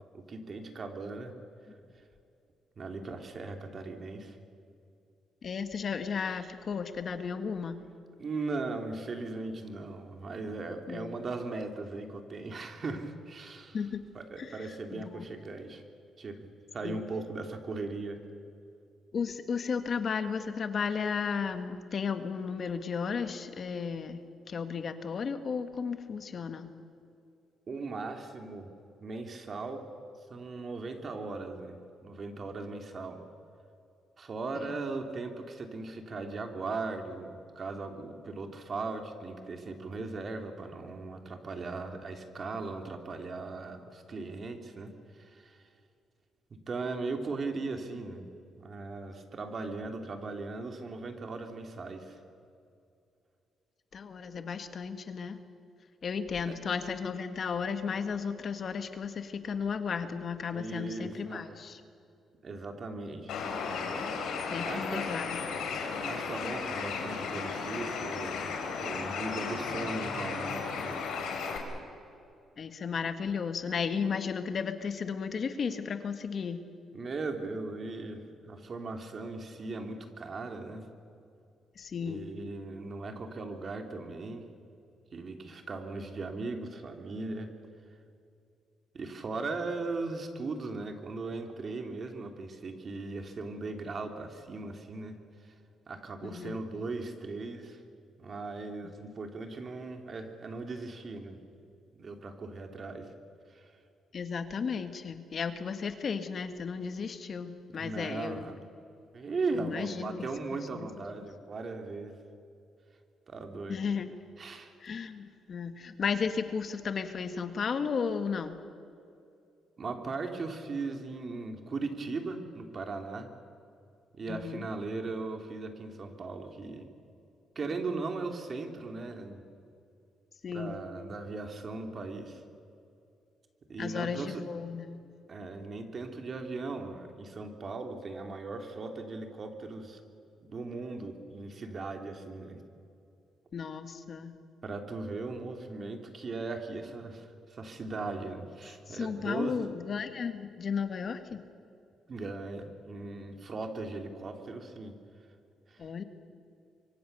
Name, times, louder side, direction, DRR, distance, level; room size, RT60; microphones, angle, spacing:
voice 1, 0.1-1.3 2.8-4.4 6.2-6.4 8.2-13.8 14.1-15.8 16.2-18.2 27.7-28.7 29.0-29.9 30.3-33.2 34.2-45.6 46.7-48.3 48.6-52.2 56.5-56.6 60.5-61.4 62.4-63.3 64.6-65.1 66.0-68.5 68.8-71.0 76.9-80.9 82.0-84.5 85.1-87.5 88.9-95.5 95.9-97.8 98.2-101.4 101.9-103.1 103.5-103.7 107.7-108.6 109.1-112.2 113.3-113.8 114.4-114.7 119.8-123.3 124.1-126.9 127.5-129.4 130.5-132.4 133.7-134.4 135.3-140.0 140.4-142.6 144.6-149.6 152.1-155.0 155.7-155.9, right 3 dB, 45° right, 5 dB, 3.1 m, -38 dB
voice 2, 5.4-7.8 10.9-11.2 13.7-14.0 14.4-15.2 16.8-17.0 19.1-26.7 34.5-34.7 53.9-55.4 56.0-61.8 64.5-65.4 69.7-69.9 72.6-76.6 81.8-82.3 96.2-96.6 104.1-108.4 109.5-110.3 110.7-110.8 113.7-114.1 114.8-118.6 124.3-124.7 130.4-130.8 133.8-135.0 143.5-144.3 148.9-151.4 155.8-156.0, left 6 dB, 50° left, 9 dB, 1.7 m, -34 dB
Bird, 63.3-71.6, left 5 dB, 80° left, 4.5 m, -35 dB
24.5 x 24.5 x 6.9 m, 2.5 s
cardioid pair, 90°, 0 cm